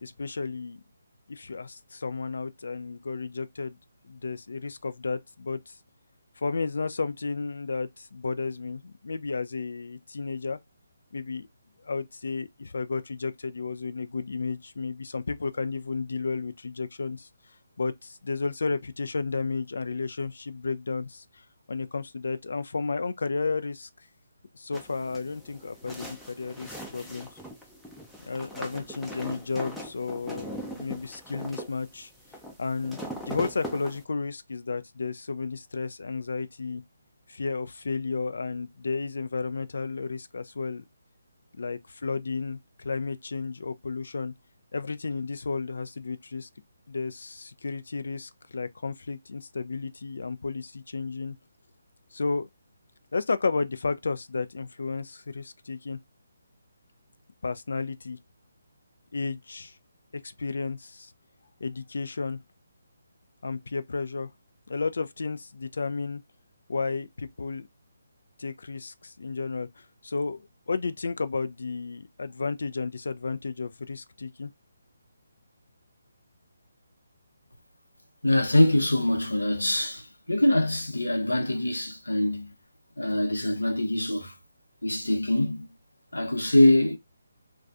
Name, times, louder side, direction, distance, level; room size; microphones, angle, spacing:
voice 1, 0.0-0.8 1.3-3.8 4.0-5.8 6.4-10.6 11.1-11.5 11.8-17.3 17.8-23.9 24.5-27.3 28.2-32.1 32.6-36.8 37.3-40.8 41.5-44.3 44.7-46.5 46.9-51.3 52.1-52.5 53.1-56.0 57.4-58.2 59.1-59.8 60.2-61.1 61.6-62.4 63.4-64.3 64.7-66.2 66.7-67.7 68.4-74.5, left 4 dB, 65° left, 0.3 m, -32 dB
sound 1, 24.7-34.0, equal, ahead, 0.5 m, -40 dB
voice 2, 78.2-82.5 83.0-84.3 84.8-85.7 86.1-87.0, left 1 dB, 90° left, 0.7 m, -23 dB
2.3 x 2.3 x 2.4 m
figure-of-eight pair, 145°, 0 cm